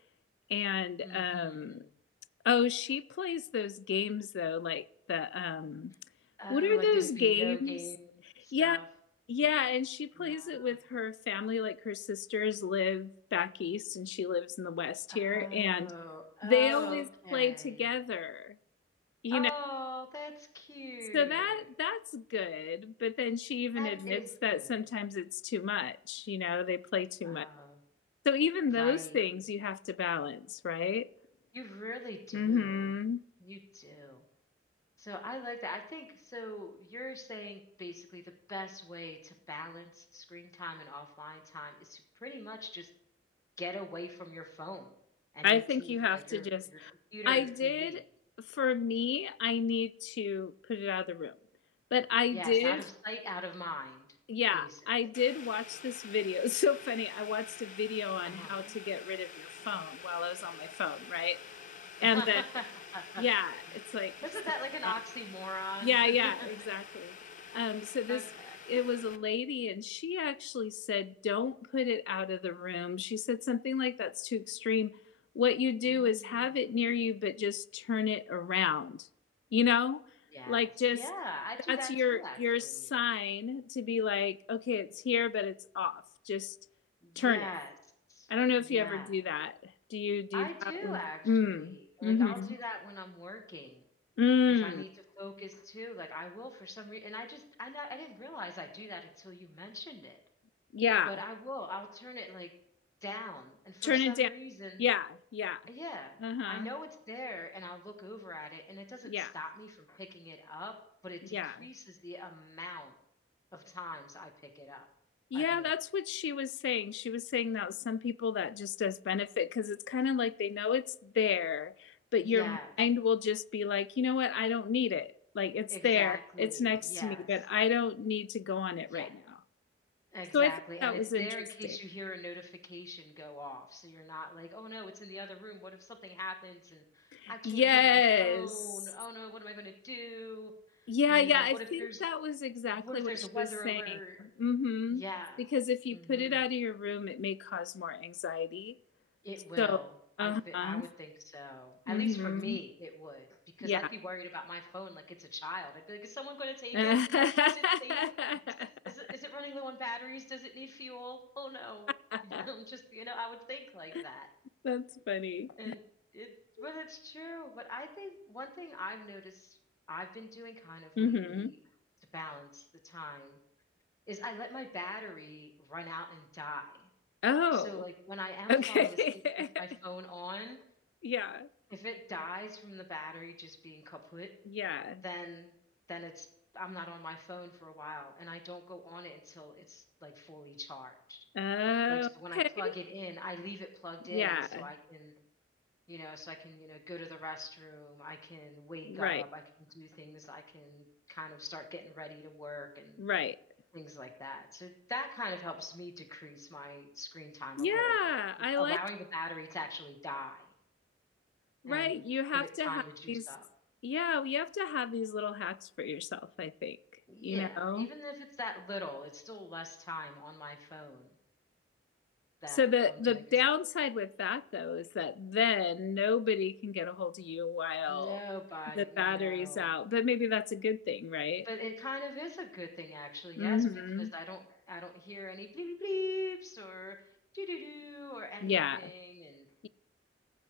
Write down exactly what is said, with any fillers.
And, um Mhm. oh, she plays those games though, like the, um what Oh, are like those those bingo games? game Yeah, stuff. yeah, and she plays it Yeah. with her family, like, her sisters live back East and she lives in the West here, and Oh, they oh, always play okay. together, you kn Oh, that's So that cute. that's good, but then she even That is admits that good. sometimes it's too much, you know, they play too mu Oh. So even those Right. things you have to balance, right? You really do. Mhm. You do. So I like that. I think so you're saying basically the best way to balance screen time and offline time is to pretty much just get away from your phone and I your think you T have like to your just your computer I and did T-V. for me, I need to put it out of the room, but I Yes, out did of sight, out of mind, Yeah, I basically. did watch this video it's so funny, I watched a video on Uh-huh. how to get rid of your phone while I was on my phone, right? And then Yeah, it's like Isn't that like an stop. Yeah, oxymoron? yeah, exactly. Um, so this Okay. it was a lady and she actually said, "Don't put it out of the room." She said something like, "That's too extreme." What you do is have Mm. it near you, but just turn it around, you know? Like, Yes. just Yeah, I do that's that too, your your actually. sign to be like, "Okay, it's here, but it's off. Just turn it." Yes. I don't know if you ever Yes. do that. Do you do I that do when Mm, actually. Like, I'll do mhm. that when I'm working. If I Mm. need to focus too, like, I will for some rea and I just I not I didn't realize I do that until you mentioned it. But Yeah. I will, I'll turn it, like, down, and for Turn it some down reason Yeah, yeah. Yeah, I Uh-huh. know it's there and I'll look over at it and it doesn't Yeah. stop me from picking it up, but it Yeah. decreases the amount of times I pick it up, I've Yeah, that's what noticed. she was saying. She was saying that some people that just does benefit 'cause it's kinda like they know it's there, but your Yes. mind will just be like, "You know what? I don't need it." Like, "It's there, it's Exactly, next to me, but yes. I don't need to go on it right Yeah. now." So I thought Exactly, and that it's was there in case interesting. you hear a notification go off, so you're not like, "Oh no, it's in the other room. What if something happens and I can't get my phone? Yes. Oh no, what am I gonna do?" Yeah, You yeah, know, I "What if think there's that was what exactly if what there's a she was weather saying. alert?" Mhm. Yeah. Because if you put it Mhm. outta your room, it may cause more anxiety. It So will. I thi I Uh-huh. would think so. At least for Mhm. me, it would, because I'd Yeah. be worried about my phone like it's a child. I'd be like, "Is someone gonna take it? Is it safe? Is it is it running low on batteries? Does it need fuel? Oh no." I'm just you know, I would think like that. That's funny. And it but it's true, but I think one thing I've noticed I've been doing kind of lately Mhm. to balance the time is I let my battery run out and die. So, Oh, like, when I am falling asleep with my okay. phone on Yeah. if it dies from the battery just being kaput, Yeah. then then it's I'm not on my phone for a while, and I don't go on it until it's, like, fully charged. Like, Oh, so when I plug okay. it in, I leave it plugged in so Yeah. I can you know, so I can, you know, go to the restroom, I can wake Right. up, I can do things, I can kind of start getting ready to work and Right. things like that. So that kind of helps me decrease my screen time a little bit, Yeah, just I like allowing the battery to actually die Right, and you give have it to have time to juice these up. Yeah, you have to have these little hacks for yourself, I think, you Yeah, know? even if it's that little, it's still less time on my phone So that the I'm the doing this downside with that though is that then nobody can get a hold of you while the Nobody battery's no. out, but maybe that's a good thing, right? But it kind of is a good thing actually, yes, because Mhm. I don't I don't hear any bleepy bleeps or doo doo doo or Yeah. anything and Y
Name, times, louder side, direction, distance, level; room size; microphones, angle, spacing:
voice 1, 0.5-1.9 2.4-5.9 6.5-7.8 8.5-8.8 9.3-15.9 16.4-18.6 19.2-19.5 21.1-27.5 28.3-31.1 32.3-33.2 45.4-46.9 47.3-48.0 48.5-51.4 51.9-52.8 54.3-61.4 62.0-62.4 63.2-64.1 64.8-64.9 65.8-67.1 67.5-68.2 68.7-75.0 75.4-79.1 79.5-80.0 80.5-81.0 81.7-86.5 87.2-87.5 88.3-90.5 90.8-91.0 91.3-92.5 94.2-94.8 100.7-101.2 103.8-104.3 104.8-105.6 106.2-106.7 109.1-109.3 111.3-111.7 115.3-129.2 130.3-130.5 130.8-131.3 137.1-138.5 140.9-143.1 143.4-144.0 144.4-145.0 145.4-148.8 149.6-149.8 150.2-150.8 151.9-152.6 153.6-153.8 156.7-158.9 162.1-162.5 163.9-164.0 164.6-165.7 166.6-166.7 171.0-171.5 177.2-177.8 178.5-179.6 181.0-181.5 184.5-185.0 191.3-192.1 192.4-192.7 194.1-194.7 198.9-199.2 203.0-203.4 207.6-208.8 211.6-212.8 213.1-213.2 213.8-216.8 217.2-217.9 222.6-228.2 228.8-231.5 233.4-234.1 238.4-238.9, left 7 dB, 90° left, 0.3 m, -31 dB
voice 2, 1.0-1.8 6.4-8.0 8.4-8.8 10.2-10.8 15.1-17.8 19.3-21.6 23.8-24.8 27.2-27.8 28.7-29.3 31.5-32.9 33.4-34.2 35.0-42.9 43.6-44.9 45.3-46.8 47.1-48.0 52.3-54.1 54.5-54.8 55.1-55.2 58.2-58.7 62.0-62.6 62.9-63.2 63.7-63.8 64.2-66.5 68.1-68.6 75.9-76.3 80.3-82.9 87.0-87.7 88.1-88.3 88.6-89.1 90.3-93.8 94.5-94.9 95.1-100.2 101.0-102.5 103.0-104.8 105.7-110.7 111.0-113.0 113.5-114.9 115.3-115.7 122.2-122.7 125.7-127.3 128.9-129.1 130.1-140.5 140.8-142.0 142.7-144.3 144.9-145.4 145.9-146.4 149.2-149.9 150.2-158.1 158.8-161.9 162.2-164.3 165.6-165.8 166.1-169.6 169.9-171.6 172.1-173.4 174.1-176.9 177.5-179.0 179.6-180.6 181.7-184.3 185.0-185.5 185.9-186.3 186.5-191.2 191.9-195.1 195.9-199.4 199.7-203.0 203.7-208.2 208.5-210.5 211.7-211.9 212.3-213.5 217.1-221.1 222.4-223.2 227.9-229.7 231.4-237.0 237.3-239.5, left 2 dB, 20° left, 1.4 m, -43 dB
Boiling, 55.1-69.2, left 7 dB, 45° left, 0.6 m, -48 dB
15.0 x 8.0 x 4.7 m
head